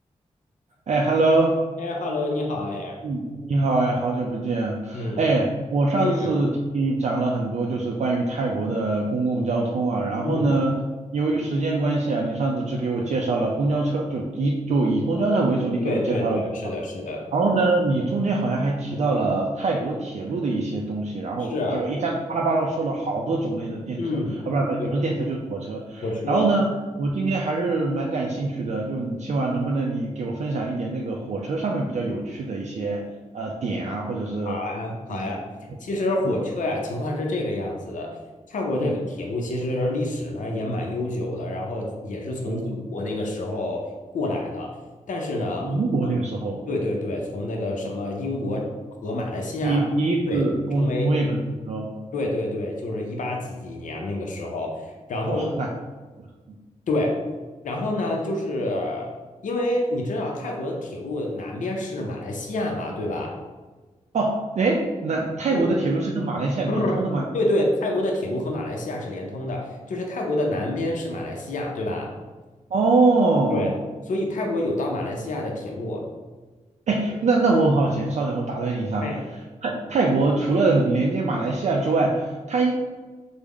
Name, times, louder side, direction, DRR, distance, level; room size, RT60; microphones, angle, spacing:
voice 1, 0.9-1.6 3.0-10.7 11.1-16.4 17.3-24.2 24.5-26.6 27.0-33.0 33.3-34.6 35.1-35.3 38.8-38.9 42.5-42.8 45.6-46.6 48.3-48.6 49.6-51.9 55.3-55.7 64.1-67.2 72.7-73.7 76.9-79.1 79.6-82.7, right 3 dB, 60° right, -1 dB, 0.4 m, -24 dB
voice 2, 1.8-3.0 4.9-5.2 6.0-6.3 10.2-10.5 15.8-17.2 21.4-21.8 24.0-24.4 24.8-25.0 26.0-26.5 34.4-35.4 35.8-38.2 38.5-42.6 42.9-44.7 45.1-45.7 46.0-46.1 46.7-48.6 49.0-49.8 50.3-50.5 50.8-51.2 52.1-55.5 56.9-57.2 57.6-63.4 65.5-65.6 66.7-67.0 67.3-72.1 73.5-73.7 74.0-76.0 79.0-79.2, left 1 dB, 75° left, 0 dB, 0.5 m, -28 dB
3.4 x 2.0 x 3.5 m, 1.3 s
cardioid pair, 60°, 13 cm